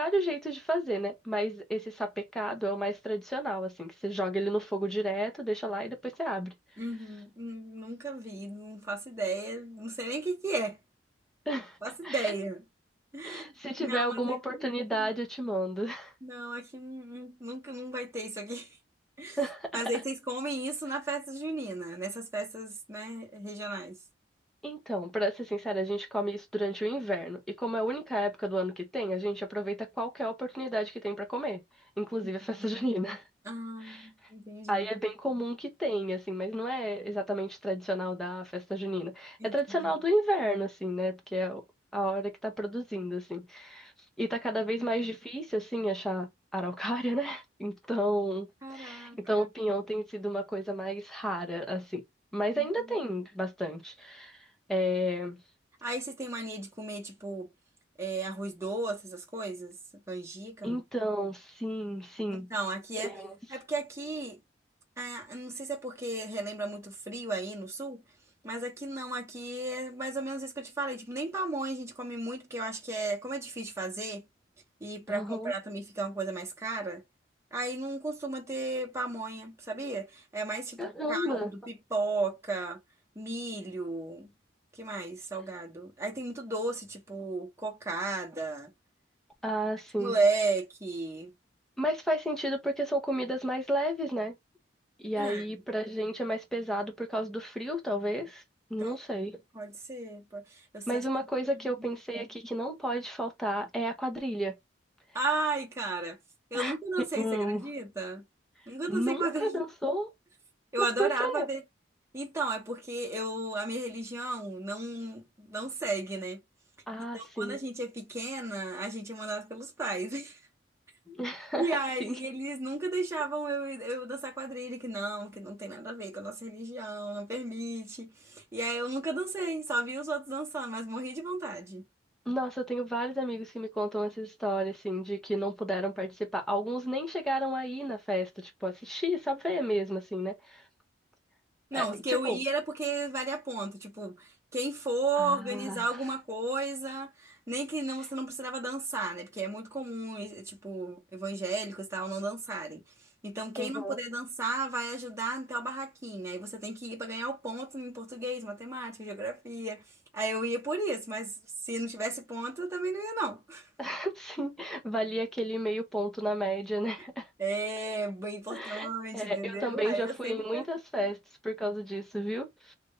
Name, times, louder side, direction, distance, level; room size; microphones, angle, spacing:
voice 1, 0.0-6.5 11.5-11.8 12.0-12.3 13.2-16.1 19.4-19.8 24.6-31.6 32.0-33.2 33.8-34.1 34.7-41.6 41.9-43.9 44.2-52.0 52.3-55.4 60.6-62.5 63.0-63.3 75.1-75.5 80.8-81.5 89.4-90.2 91.8-94.3 95.0-98.4 98.7-99.4 100.9-104.6 106.5-106.8 107.2-107.6 108.9-110.1 110.8-111.5 116.9-117.6 121.1-121.7 122.0-122.1 132.3-140.6 141.7-142.4 145.2-145.8 153.6-154.0 163.8-167.3 168.5-168.9 169.1-171.2 171.4-172.7, equal, ahead, 0.8 m, -32 dB
voice 2, 6.8-10.8 11.8-12.6 13.1-13.5 13.8-14.4 15.0-15.1 16.2-18.8 19.2-19.4 19.7-24.0 32.6-32.8 33.4-34.9 39.4-39.5 39.8-39.9 44.7-44.9 48.6-49.5 52.5-53.0 55.8-57.5 58.0-60.8 62.3-63.2 63.5-64.4 65.0-68.0 68.4-74.3 74.8-77.0 77.5-82.8 83.1-84.3 84.7-88.7 90.0-91.3 95.2-95.5 98.8-99.0 99.5-101.0 102.1-102.3 105.1-106.2 106.5-108.2 108.7-109.6 110.7-111.6 112.1-116.4 117.1-120.4 121.6-131.8 141.7-152.8 153.2-159.8 160.1-161.3 161.6-163.7 167.0-167.1 167.4-170.7 171.0-171.1, right 2 dB, 15° right, 1.1 m, -34 dB
3.2 x 2.5 x 3.7 m
head